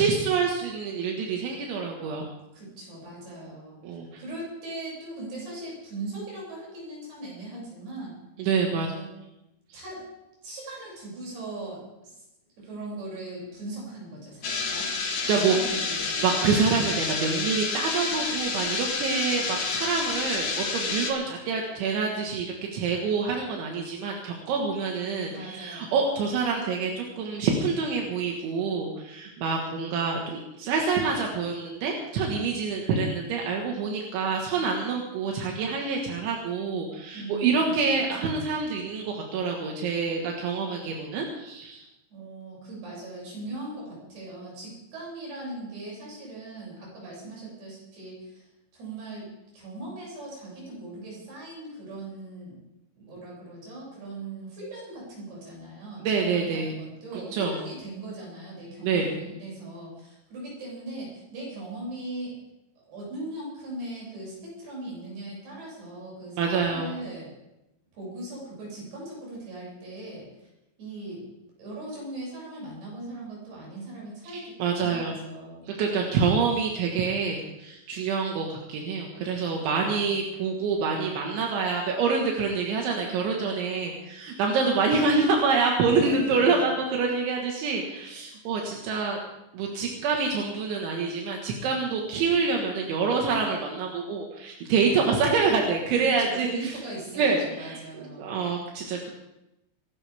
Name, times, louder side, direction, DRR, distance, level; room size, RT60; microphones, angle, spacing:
voice 1, 0.0-2.3 3.8-4.2 8.4-8.9 9.7-9.8 15.0-15.6 16.2-41.8 56.0-56.7 57.1-57.5 58.8-59.1 66.4-67.0 74.3-75.1 75.7-89.2 89.5-96.7 97.1-99.1, right 5 dB, 80° right, 0 dB, 3.9 m, -26 dB
voice 2, 2.5-3.8 4.2-8.1 8.7-9.1 9.7-10.0 10.4-12.2 12.6-14.9 15.3-16.2 25.3-26.0 37.1-38.4 42.1-48.5 48.7-49.3 49.5-52.6 53.0-62.4 62.8-67.3 67.9-70.3 70.8-71.2 71.6-75.7 79.6-80.3 85.9-86.6 96.0-98.3, right 2 dB, 60° right, -5 dB, 8.6 m, -39 dB
sound 1, 14.4-21.1, left 4 dB, 60° left, 3.8 m, -29 dB
25.0 x 13.0 x 3.5 m, 0.91 s
omnidirectional pair, 5.3 m